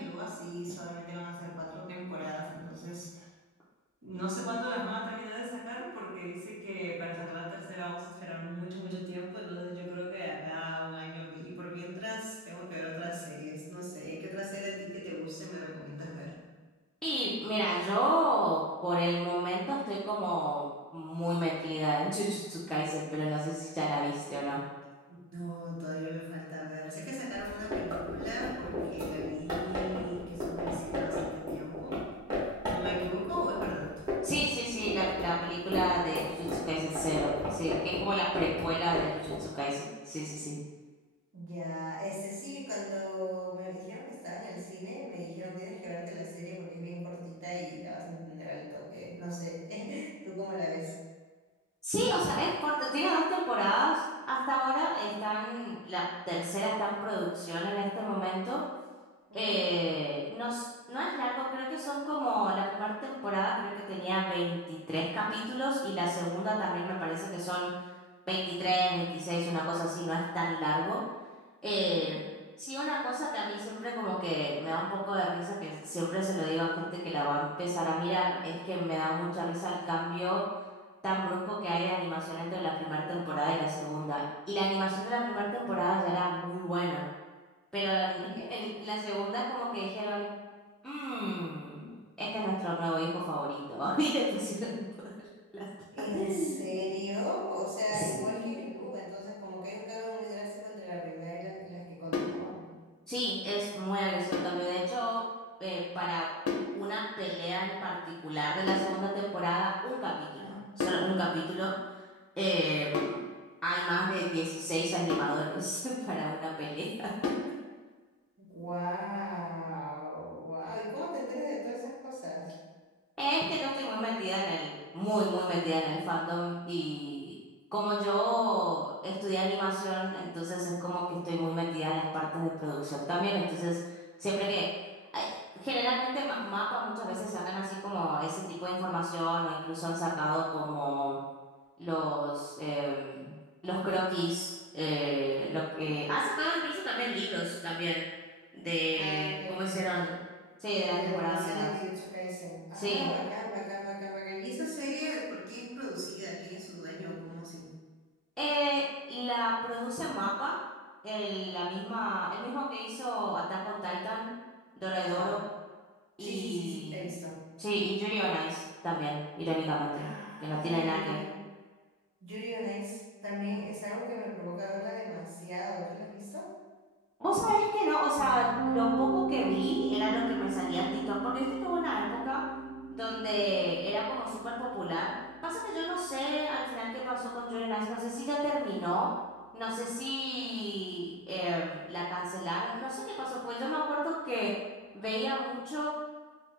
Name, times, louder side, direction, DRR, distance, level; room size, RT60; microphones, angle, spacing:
voice 1, 0.0-3.2 4.0-16.4 25.1-32.0 32.7-33.9 41.3-50.9 59.3-59.5 71.8-72.1 88.4-88.5 95.9-102.7 110.4-110.7 118.4-122.5 148.9-150.2 150.9-157.7 165.0-165.3 166.2-167.4 169.9-171.3 172.2-176.5, equal, 60° right, -6 dB, 1.1 m, -38 dB
voice 2, 17.0-24.6 34.2-40.6 51.8-58.6 59.3-67.7 68.3-71.0 71.6-72.3 72.6-80.4 81.0-84.2 84.5-87.0 87.7-90.3 90.8-94.7 95.5-95.6 96.1-96.7 98.1-98.4 103.1-105.2 105.6-106.3 106.7-108.0 108.2-111.7 112.4-113.2 113.6-117.3 123.2-127.3 127.7-134.6 135.1-135.2 135.6-141.2 141.8-143.3 143.6-148.0 148.5-150.1 150.6-151.7 152.7-153.1 158.4-160.6 161.0-164.3 164.8-165.4 166.2-167.1 167.6-170.1 170.4-171.2 177.2-182.4 182.9-185.1 185.4-189.1 189.5-194.5 194.9-196.0, right 1 dB, 5° left, -9 dB, 0.4 m, -32 dB
sound 1, 27.3-32.0 32.3-32.4 32.6-34.4 34.7-39.4, left 1 dB, 15° right, 0.9 m, -34 dB
sound 2, 102.1-102.4 104.3-104.6 106.5-106.8 108.7-109.0 110.8-111.1 112.9-113.3 115.1-115.4 117.2-117.5, left 3 dB, 75° left, 0.5 m, -32 dB
Piano, 178.2-190.1, right 4 dB, 85° right, 0.4 m, -37 dB
3.2 x 2.7 x 3.2 m, 1.3 s
head